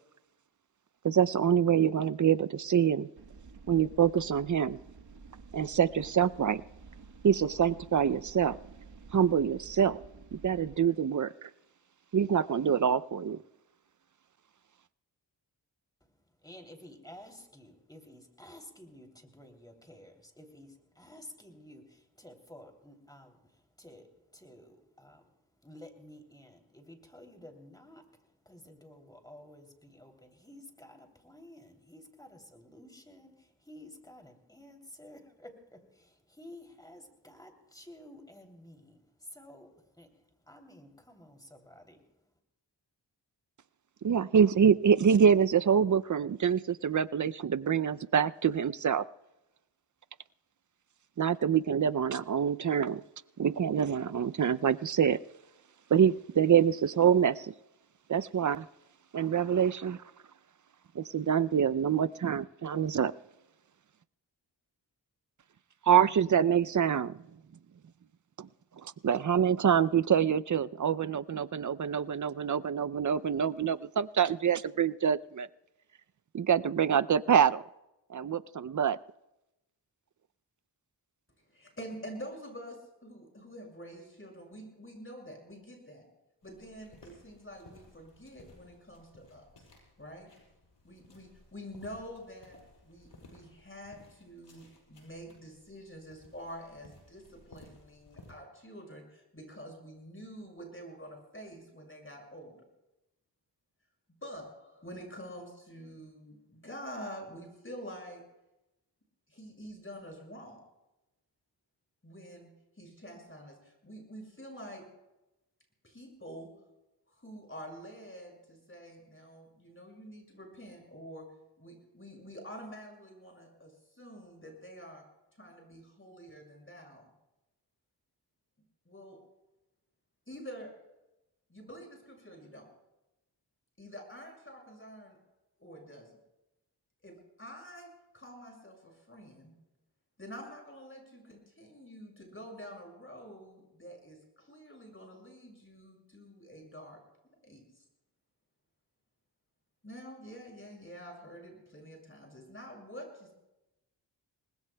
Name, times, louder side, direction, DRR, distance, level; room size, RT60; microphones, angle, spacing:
voice 1, 1.0-3.1 3.7-4.8 5.5-6.6 7.2-8.6 9.1-10.0 10.3-11.5 12.1-13.4 44.0-49.0 51.2-53.0 53.4-55.2 55.9-57.5 58.1-58.7 59.1-60.0 61.0-63.1 65.9-67.2 68.4-68.5 68.8-75.5 76.3-77.6 78.1-79.0, right 8 dB, 45° right, 15 dB, 0.5 m, -26 dB
sound 1, 3.2-10.8, right 4 dB, 60° right, 1.4 m, -51 dB
voice 2, 16.4-23.4 23.8-25.3 25.6-28.0 28.4-39.7 40.0-40.1 40.5-42.0, left 1 dB, 10° left, 3 dB, 3.0 m, -52 dB
voice 3, 81.4-86.0 86.4-89.6 90.0-90.3 90.8-102.7 104.2-108.2 109.3-110.6 112.0-114.9 115.8-116.5 117.1-125.0 125.4-127.1 128.9-129.2 130.3-130.7 131.5-132.7 133.8-135.2 135.6-136.1 137.0-139.5 140.2-147.0 147.4-147.8 149.8-153.3, equal, 30° left, 1 dB, 6.1 m, -47 dB
sound 2, 86.4-98.3, left 2 dB, 75° left, 5.6 m, -58 dB
27.5 x 20.0 x 2.3 m, 0.93 s
cardioid pair, 50°, 44 cm